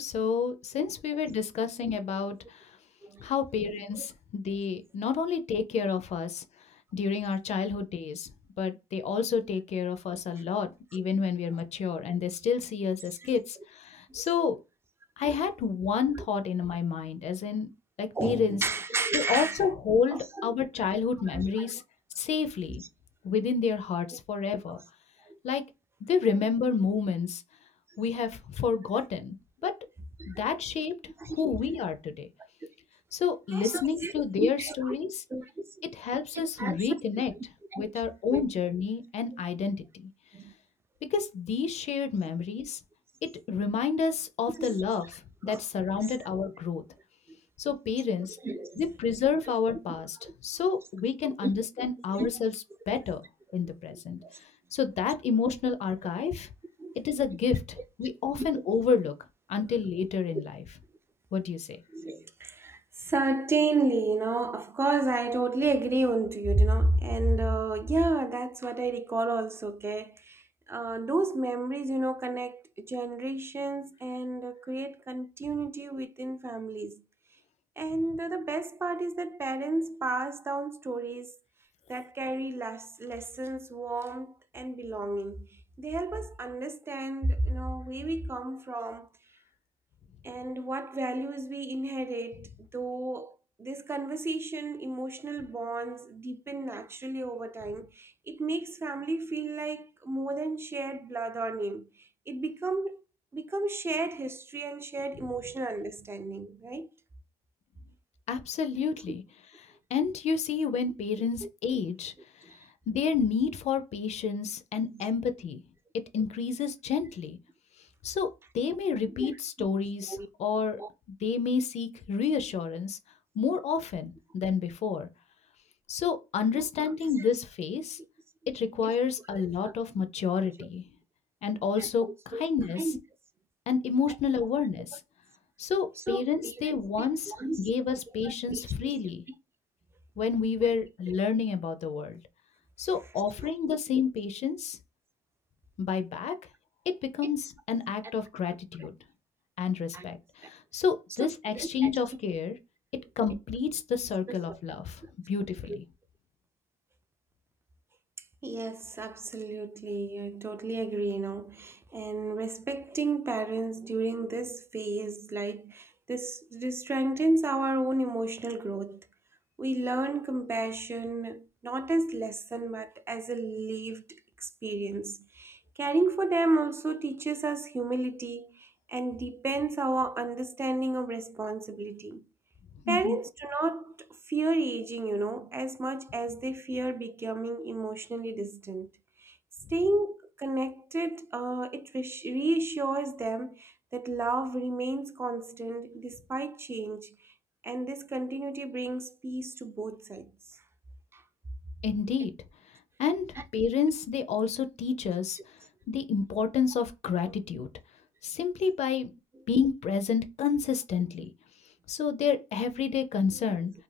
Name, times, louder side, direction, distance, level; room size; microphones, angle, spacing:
voice 1, 0.0-2.4 3.2-6.4 6.9-8.3 8.6-14.6 15.2-17.7 18.0-18.6 19.1-21.8 22.2-22.8 23.2-24.8 25.4-25.6 26.0-27.4 28.0-29.4 29.6-29.7 30.3-30.9 31.4-32.3 33.1-35.2 35.9-37.3 37.8-40.1 41.1-42.8 43.5-45.1 45.4-46.8 47.6-48.4 48.8-50.2 50.4-52.5 52.9-53.2 53.5-54.2 54.7-56.5 57.0-59.1 59.5-60.5 61.3-61.7 108.3-109.2 109.9-112.1 112.9-115.6 116.1-117.4 118.0-118.3 118.5-120.8 121.2-123.0 123.4-125.1 125.9-128.0 128.5-130.9 131.4-132.8 133.7-135.0 135.6-137.3 137.6-139.2 140.2-142.2 142.8-144.8 145.8-146.3 147.0-148.9 149.6-152.6 153.2-155.0 155.3-155.8 182.9-183.2 201.8-202.3 203.0-203.3 203.5-205.4 205.9-207.7 208.2-209.1 209.5-211.3 211.9-213.7, left 6 dB, 50° left, 0.4 m, -29 dB
voice 2, 18.2-19.6 20.1-20.6 21.3-21.8 24.7-24.8 25.3-25.4 30.2-30.5 31.2-31.7 33.5-35.0 35.3-35.5 35.8-35.9 36.3-36.9 37.7-37.9 38.3-38.5 40.3-40.5 44.6-45.0 45.5-45.6 46.0-46.1 48.2-48.8 49.3-49.4 50.2-50.3 51.4-51.5 52.1-52.3 54.2-54.4 56.8-57.0 58.5-58.6 61.9-70.4 70.7-77.0 77.8-81.4 81.9-85.5 85.8-89.1 90.2-92.5 92.7-101.9 102.3-103.0 103.3-106.9 111.2-111.5 112.5-112.6 114.9-115.0 119.1-119.4 120.1-120.3 120.8-120.9 127.0-127.1 128.8-128.9 131.8-132.4 132.8-133.0 136.0-137.6 138.2-138.9 140.6-140.7 143.4-143.5 149.9-150.0 151.6-151.9 154.5-154.6 158.4-169.0 169.6-182.2 182.9-188.9 189.2-189.4 189.7-197.3 197.6-200.3 201.1-201.2 203.4-203.5 213.3-213.6, right 2 dB, 15° right, 0.3 m, -32 dB
2.4 x 2.2 x 3.2 m
cardioid pair, 95°, 14 cm